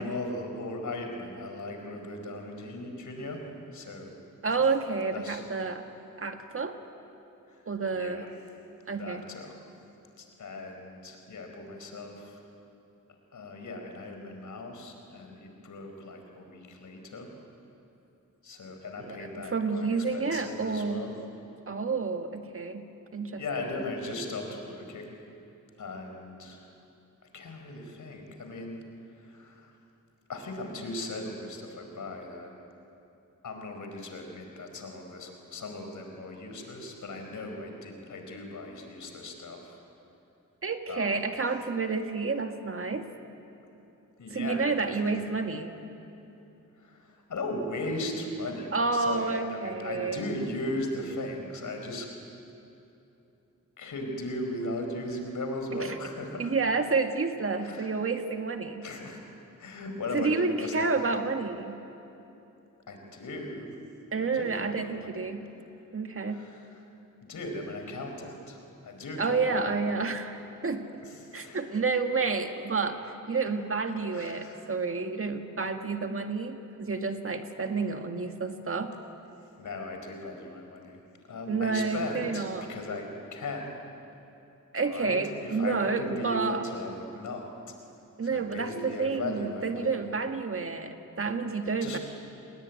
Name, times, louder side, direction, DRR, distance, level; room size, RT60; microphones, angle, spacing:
voice 1, 0.0-3.4 3.7-4.1 4.5-4.7 5.1-5.8 7.5-8.3 9.0-9.5 10.2-12.4 13.3-17.3 18.4-21.1 23.4-25.1 25.8-26.6 27.3-28.8 29.1-29.7 30.3-32.5 33.4-39.8 40.9-41.4 44.2-45.3 46.8-52.1 53.8-56.5 57.6-57.9 58.8-59.2 59.6-60.7 61.1-61.2 62.9-63.7 64.2-65.3 66.2-66.8 67.3-69.8 71.0-71.6 74.1-74.6 77.6-77.7 79.6-81.0 81.3-83.6 84.9-87.5 88.2-90.1 91.8-92.0, left 2 dB, 70° left, 4 dB, 4.8 m, -38 dB
voice 2, 4.4-5.8 6.2-6.8 7.7-8.3 8.9-9.2 19.0-21.1 21.7-23.7 40.6-43.1 44.3-45.7 48.7-50.2 55.8-56.0 56.4-58.9 60.1-61.8 64.1-65.5 65.9-66.5 69.2-71.0 71.3-78.9 81.5-82.7 84.7-86.6 88.2-92.0, right 4 dB, 40° right, 5 dB, 1.9 m, -30 dB
29.5 x 20.5 x 9.5 m, 2.9 s
cardioid pair, 90°, 32 cm